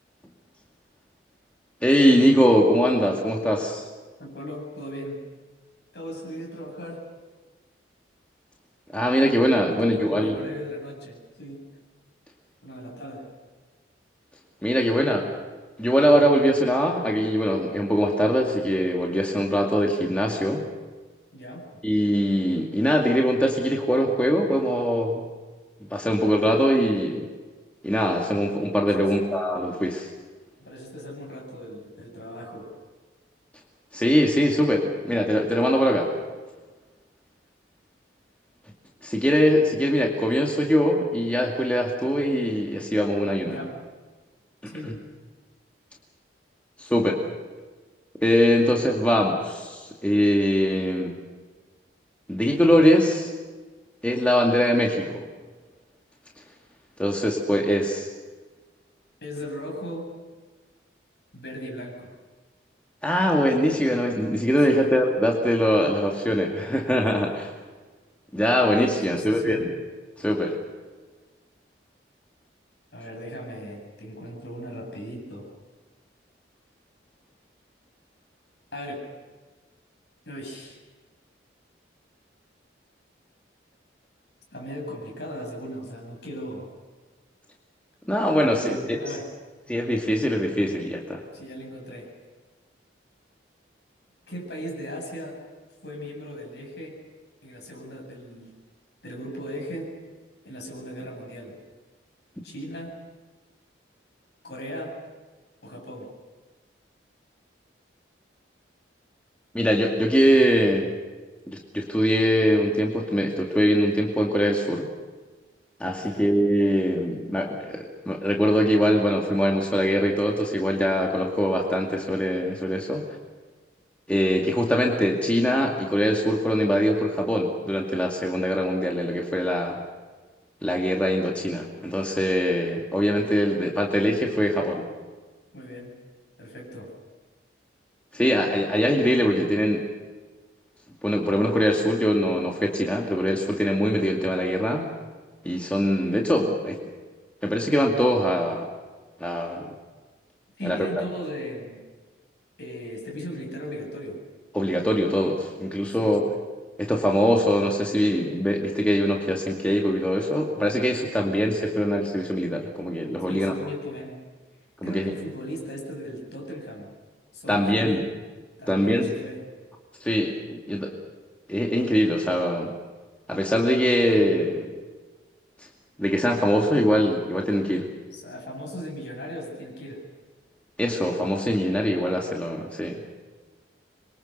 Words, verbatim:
Hey Nico, ¿cómo andas? ¿Cómo estás? Ah, Pablo, todo bien. Acabo de salir de trabajar. Ah, mira qué buena, Ahorita bueno, yo voy a comer igual. nueve de la noche. Sí, una de la tarde. Mira qué buena. Yo igual ahora volví a hacer nada. Aquí, bueno, es un poco más tarde, así que volví a hacer un rato del gimnasio. Y, y nada, te quería preguntar si quieres jugar un juego. Podemos pasar un poco el rato y, y nada, hacemos un, un par de Sí, preguntas sí. a los quiz. Pareciste hace un rato del, del trabajo. Sí, sí, súper. Mira, te, lo te lo mando por acá. Si quieres, si quieres, mira, comienzo yo y ya después le das tú y, y así vamos una y una. ¿Ya? Sí. Súper. Eh, entonces vamos. Eh, ¿de qué colores es la bandera de México? Entonces, pues es. Es de rojo, verde y blanco. Ah, buenísimo, no, ni siquiera me Sí. dejaste darte lo- las opciones. Ya, buenísimo, Sí, sí, súper sí. bien. Súper. A ver, déjame, te encuentro una rapidito. A ver, uy, está medio complicada, seguro. O sea, no quiero, No, bueno, no sí, quiero. A ver, es, si es difícil, es difícil y ya está. sí, ya la encontré. ¿Qué país de Asia fue miembro del Eje en la segunda del, del grupo Eje en la Segunda Guerra Mundial? ¿China, Corea o Japón? Mira, yo, yo que yo, yo estudié un tiempo, estuve, estuve viviendo un tiempo en Corea del Sur. Así que me- me- recuerdo que igual, bueno, fuimos al Museo de la Guerra y todo, entonces igual ya conozco bastante sobre, sobre eso. Eh, que justamente China y Corea del Sur fueron invadidos por Japón durante la Segunda Guerra Mundial, en lo que fue la, la guerra Indochina. Entonces, obviamente, el- de parte del eje fue Japón. Muy bien, perfecto. Sí, a- a- allá es increíble porque tienen, bueno, por lo menos Corea del Sur, yo no, no fui a China, pero Corea del Sur tiene muy metido el tema de la guerra y son, de hecho, eh, me parece que van todos a, a, a Sí, la tienen prepa. todo de eh, servicio militar obligatorio. Obligatorio todos, Sí, sí. incluso estos famosos, no sé si ve- viste que hay unos que hacen K-pop y todo eso, parece que esos también se fueron al servicio militar, como que los Sí, obligan a todo, seguimiento ven. como Creo que el que futbolista este del Tottenham, Son también, Heung-min, también a ese también, nivel. sí, yo ta- es, es increíble, o sea, a pesar de que, de que sean famosos, igual, igual tienen que O ir. sea, famosos y millonarios tienen que ir. Eso, famoso y millonario, igual hacerlo, sí.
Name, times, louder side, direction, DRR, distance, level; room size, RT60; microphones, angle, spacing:
voice 1, 1.8-3.8 8.9-10.4 14.6-15.3 15.8-20.7 21.8-25.2 25.9-27.3 27.8-30.1 33.9-36.1 39.0-43.6 44.6-44.9 46.8-47.2 48.2-51.2 52.3-53.3 54.0-55.3 57.0-58.1 63.0-67.5 68.3-69.7 70.2-70.6 88.1-89.0 89.7-91.2 109.5-110.9 111.5-114.9 115.8-123.0 124.1-129.8 130.6-134.9 138.1-139.8 141.0-144.9 145.4-146.8 147.4-148.7 149.2-149.7 150.6-150.8 154.5-156.2 156.8-163.5 164.8-165.1 167.5-168.0 168.7-169.1 170.0-170.9 171.5-172.7 173.3-174.7 176.0-177.9 180.8-183.0, equal, 5° left, 0 dB, 2.3 m, -22 dB
voice 2, 4.2-5.2 5.9-7.0 9.7-11.7 12.6-13.3 21.3-21.7 28.9-29.3 30.6-32.7 43.5-43.8 44.6-45.0 59.2-60.1 61.3-62.1 64.7-64.9 69.1-69.6 72.9-75.5 78.7-79.1 80.3-80.8 84.5-86.7 88.4-89.3 91.3-92.1 94.3-95.4 95.8-97.0 97.4-98.5 99.0-100.0 100.4-101.6 102.4-103.0 104.4-105.0 105.6-106.1 116.0-116.3 135.5-135.9 136.4-137.0 150.6-151.8 152.6-154.2 155.9-156.2 163.2-164.2 164.8-166.9 167.3-168.1 168.6-169.4 178.1-180.1, equal, 60° left, 0 dB, 7.9 m, -37 dB
26.0 x 24.0 x 6.7 m, 1.3 s
head